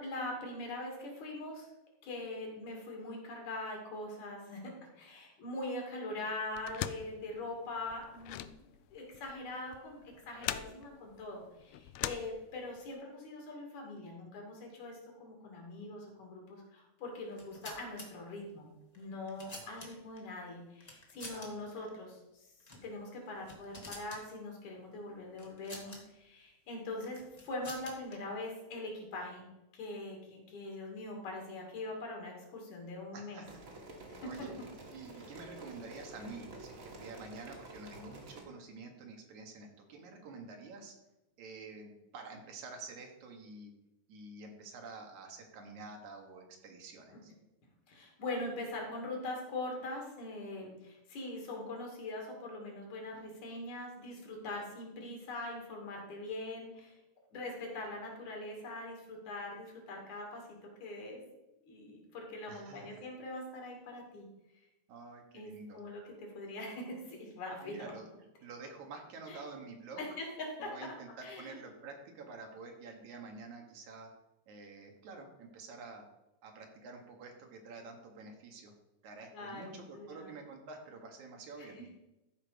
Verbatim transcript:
La primera vez que fuimos, que me fui muy cargada de cosas, muy acalorada, de, de ropa, exagerada, con, exageradísima con todo. Eh, pero siempre hemos ido solo en familia, nunca hemos hecho esto como con amigos o con grupos, porque nos gusta a nuestro ritmo, no al ritmo de nadie, sino nosotros. Tenemos que parar, poder parar, si nos queremos devolver, devolvernos. Entonces fue más la primera vez el equipaje, que, que, que Dios mío, parecía que iba para una excursión de un mes. ¿Y qué me recomendarías a mí, si el día de mañana, porque no tengo mucho conocimiento ni experiencia en esto, qué me recomendarías eh, para empezar a hacer esto y, y empezar a, a hacer caminata o expediciones? Bueno, empezar con rutas cortas, eh, si son conocidas o por lo menos buenas reseñas, disfrutar sin prisa, informarte bien, respetar la naturaleza, disfrutar, disfrutar cada pasito que des, y porque la montaña siempre va a estar ahí para ti. Ay, qué Es lindo. como lo que te podría decir Mira, lo, rápido. lo dejo más que anotado en mi blog y voy a intentar ponerlo en práctica para poder ya el día de mañana quizá, eh, claro, empezar a, a practicar un poco esto que trae tantos beneficios. Te agradezco Ay, mucho por todo lo que me claro. contaste, lo pasé demasiado bien.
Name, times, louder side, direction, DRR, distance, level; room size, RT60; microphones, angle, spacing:
voice 1, 0.0-1.7 2.0-8.6 8.9-18.7 19.0-22.4 22.8-33.4 34.1-34.2 47.9-57.0 57.3-61.2 61.7-64.3 65.3-67.9 69.3-69.4 70.0-70.9 71.2-71.6 79.3-80.3 81.6-81.9, left 2 dB, 70° left, 0 dB, 3.7 m, -42 dB
sound 1, 6.5-12.9, left 13 dB, 90° left, 1.5 m, -42 dB
sound 2, 17.3-18.1 18.9-20.2 20.8-21.5 21.8-21.9 22.6-22.9 23.2-24.2 25.4-26.0 27.0-28.1, left 2 dB, 35° left, 0.6 m, -49 dB
voice 2, 33.1-33.6 34.2-34.5 34.9-41.0 41.4-43.7 44.1-47.3 62.5-63.0 64.9-65.8 67.6-68.1 68.4-70.0 70.6-74.1 74.5-76.1 76.4-78.7 79.0-81.8, right 3 dB, 70° right, 3 dB, 2.8 m, -49 dB
sound 3, 33.4-38.4, right 1 dB, 35° right, 1.4 m, -50 dB
13.0 x 5.2 x 5.0 m, 0.97 s
omnidirectional pair, 3.5 m